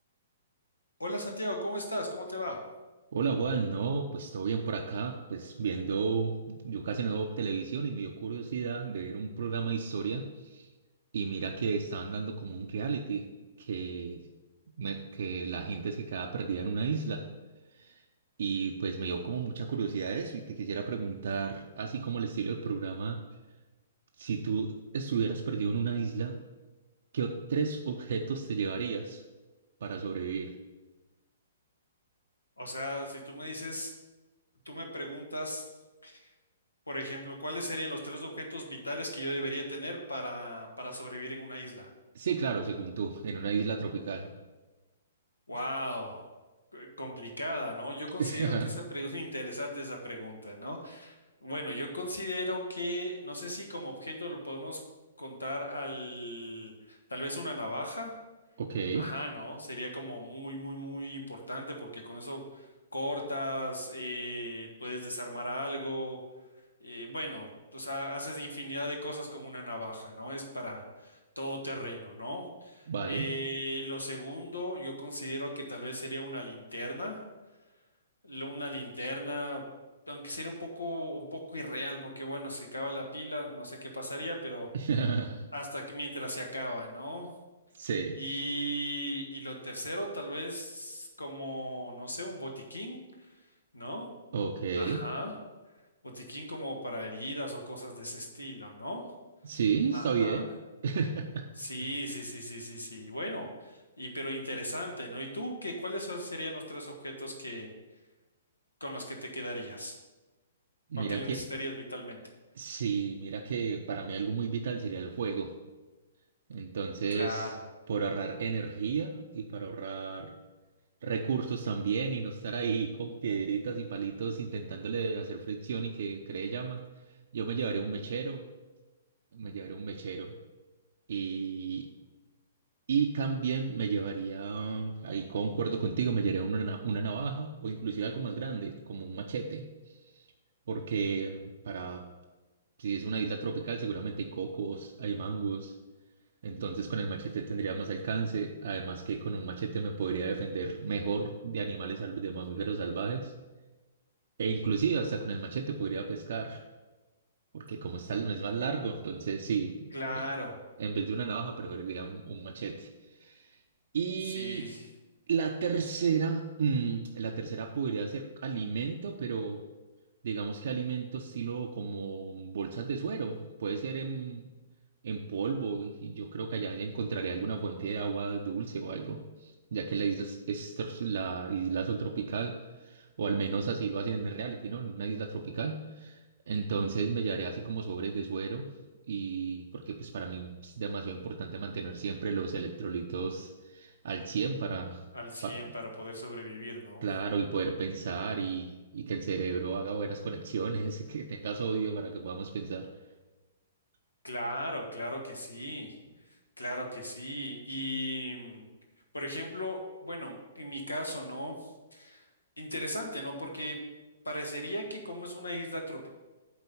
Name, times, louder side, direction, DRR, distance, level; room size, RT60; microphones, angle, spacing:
voice 1, 1.0-2.6 32.6-33.9 34.6-35.6 36.0-36.3 36.9-41.9 45.5-46.3 46.7-54.8 55.2-58.2 58.9-66.2 66.8-77.2 78.2-79.6 80.1-84.7 85.5-87.3 88.1-93.0 93.7-94.1 94.7-95.3 96.0-99.1 99.9-100.4 101.6-107.7 108.8-109.9 111.1-112.2 117.1-117.5 159.9-160.6 164.2-164.9 195.1-197.1 204.2-206.0 206.6-208.7 209.1-212.2 212.6-213.8 214.2-216.1, equal, 85° left, 2 dB, 1.6 m, -37 dB
voice 2, 3.1-10.7 11.1-13.3 13.6-14.2 14.8-17.2 17.7-18.0 18.4-23.2 24.2-26.4 27.1-29.2 29.8-30.5 42.1-44.3 48.2-48.7 58.6-59.1 72.9-73.3 84.7-85.4 87.7-88.2 94.3-95.1 99.4-100.5 100.8-101.5 110.9-111.4 112.6-115.5 116.5-117.5 117.9-120.3 121.0-126.8 127.3-128.4 129.3-130.3 131.1-131.9 132.9-139.6 140.7-142.1 142.8-145.7 146.4-153.3 154.4-156.6 157.5-160.2 160.8-162.9 163.2-163.6 163.9-164.6 165.3-169.6 170.2-174.5 175.0-186.2 186.5-188.7 189.1-195.0 195.4-195.7 197.0-202.9, right 5 dB, 60° right, 2 dB, 0.6 m, -33 dB
7.9 x 4.4 x 6.9 m, 1.2 s
figure-of-eight pair, 120°, 0 cm